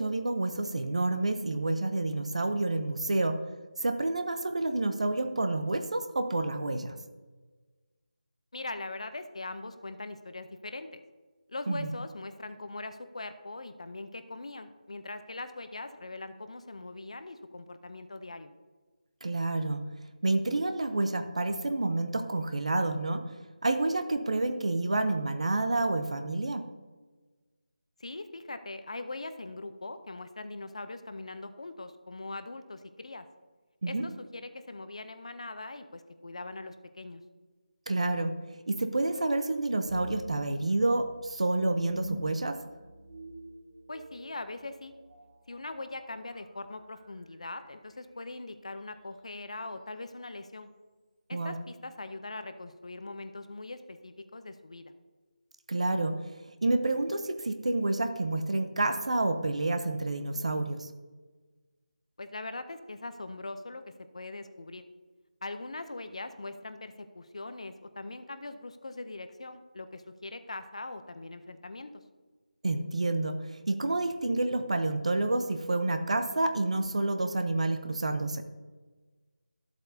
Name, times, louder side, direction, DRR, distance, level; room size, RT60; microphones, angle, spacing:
voice 1, 0.0-3.4 3.8-6.9 11.7-11.9 19.2-19.8 20.2-23.2 23.6-26.6 33.8-34.1 37.9-38.3 38.7-42.6 51.3-51.6 55.7-56.2 56.6-60.9 72.6-73.4 73.7-78.4, right 2 dB, 45° right, 8 dB, 0.7 m, -29 dB
voice 2, 8.5-11.0 11.5-18.5 28.0-33.3 33.9-37.2 43.9-44.9 45.5-50.7 51.3-54.9 62.2-64.8 65.4-72.0, left 2 dB, 45° left, 10 dB, 0.6 m, -41 dB
sound 1, 39.9-49.0, right 1 dB, 20° right, 1.0 m, -48 dB
13.5 x 7.9 x 2.7 m, 1.3 s
figure-of-eight pair, 175°, 5 cm